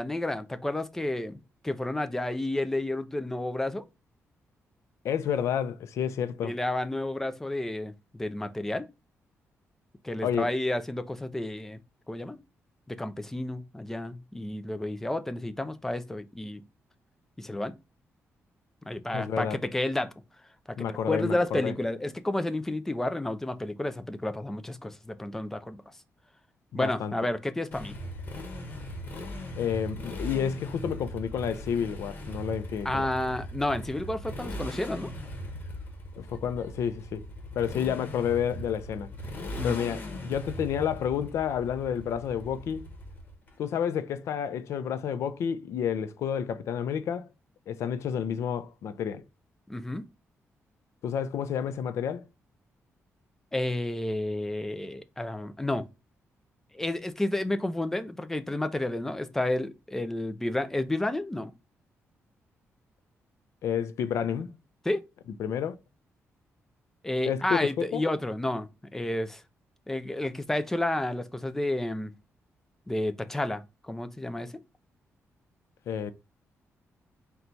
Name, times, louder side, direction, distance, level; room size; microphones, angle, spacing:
voice 1, 0.0-1.4 1.6-3.9 6.4-8.9 10.0-11.8 12.1-12.4 12.9-16.6 17.4-17.7 18.9-20.1 20.8-25.8 26.7-27.9 32.8-35.1 39.6-39.8 49.7-50.1 53.5-55.9 56.7-61.5 64.8-65.0 67.0-69.4 69.9-72.1 72.9-74.5, left 1 dB, 10° left, 0.3 m, -31 dB
voice 2, 5.0-6.5 10.2-10.5 19.1-19.6 20.8-21.7 26.7-27.1 29.6-33.1 36.1-37.2 37.6-39.1 39.6-40.0 40.3-42.9 43.6-47.3 47.7-49.2 51.0-52.3 63.6-64.5 65.4-65.8 67.3-68.0 75.9-76.1, left 8 dB, 75° left, 0.4 m, -30 dB
Motorcycle, 27.7-43.5, equal, 40° left, 1.0 m, -39 dB
4.0 x 2.2 x 4.4 m
wide cardioid pair, 175°, 5 cm